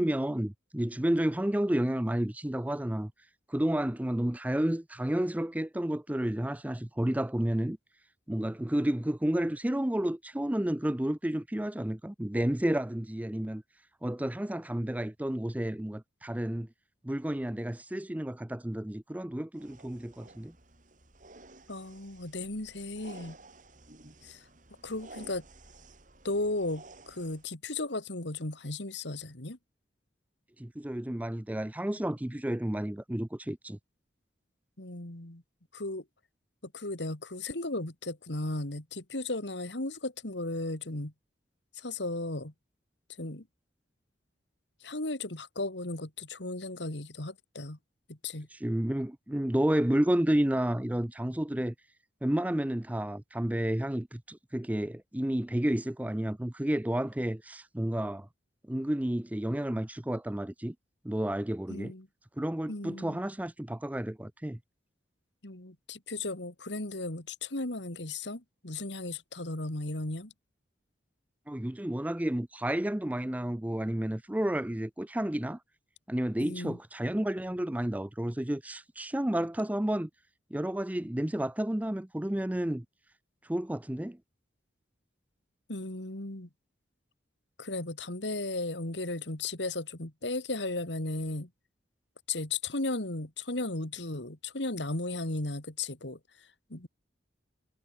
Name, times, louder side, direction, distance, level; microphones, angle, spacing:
voice 1, 0.0-3.1 3.5-7.8 8.3-13.6 14.0-16.7 17.0-20.5 30.6-33.8 48.5-51.7 52.2-58.3 58.7-60.7 61.0-61.9 62.4-64.6 71.5-75.6 76.1-80.1 80.5-82.8 83.5-84.2, right 1 dB, 10° right, 0.5 m, -31 dB
Brush the hair, 19.5-27.5, right 2 dB, 45° right, 4.0 m, -54 dB
voice 2, 21.7-23.4 24.2-24.4 24.8-25.4 26.2-29.6 34.8-35.4 35.7-36.0 36.6-41.1 41.7-42.5 43.2-43.4 44.8-47.8 48.1-48.5 61.7-62.1 62.7-63.2 65.4-70.3 76.4-76.8 85.7-86.5 87.6-91.5 92.3-96.9, left 2 dB, 70° left, 2.8 m, -35 dB
head